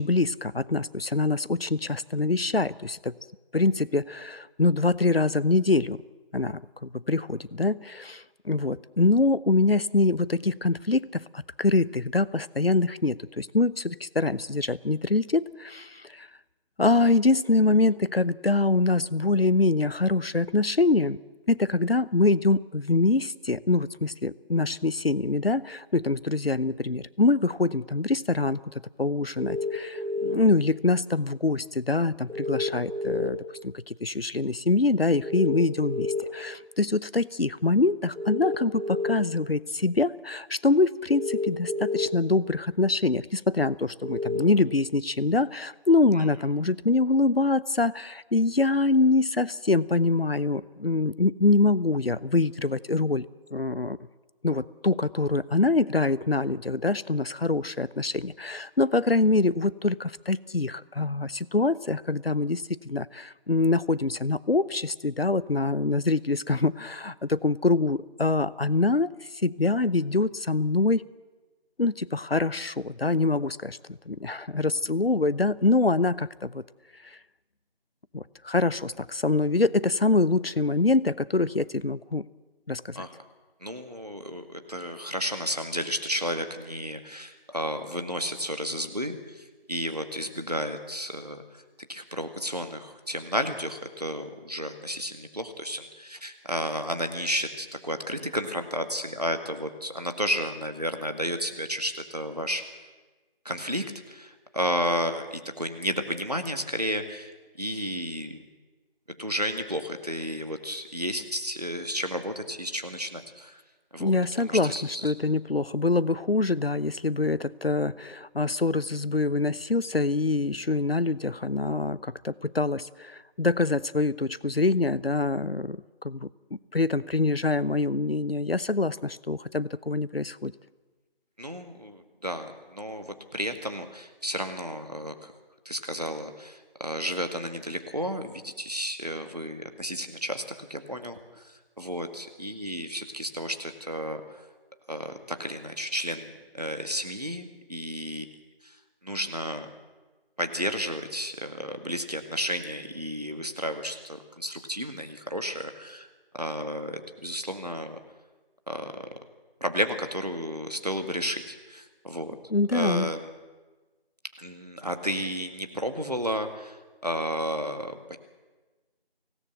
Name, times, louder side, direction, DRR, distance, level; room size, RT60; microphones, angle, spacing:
voice 1, 0.0-3.1 3.5-6.0 6.3-16.3 16.8-21.2 21.5-33.4 33.6-54.0 54.4-69.1 69.4-71.0 71.8-76.6 77.0-77.2 78.1-82.3 82.7-83.1 114.0-114.7 115.0-126.3 126.7-130.5 162.5-163.1, left 3 dB, 70° left, 19 dB, 0.8 m, -25 dB
sound 1, 29.4-30.3 32.3-33.3 35.2-36.2 38.2-39.1 41.1-42.1 44.0-44.4, left 3 dB, 80° right, 4.7 m, -29 dB
voice 2, 83.6-91.6 91.9-102.8 103.5-108.5 109.1-113.6 113.9-115.1 131.4-135.3 135.7-144.5 144.9-148.4 148.6-148.8 149.0-149.7 150.4-156.1 156.3-158.0 158.7-159.1 159.6-162.4 162.7-163.3 164.4-168.2, equal, 40° right, 7 dB, 2.0 m, -32 dB
24.5 x 17.5 x 7.9 m, 1.3 s
figure-of-eight pair, 180°, 31 cm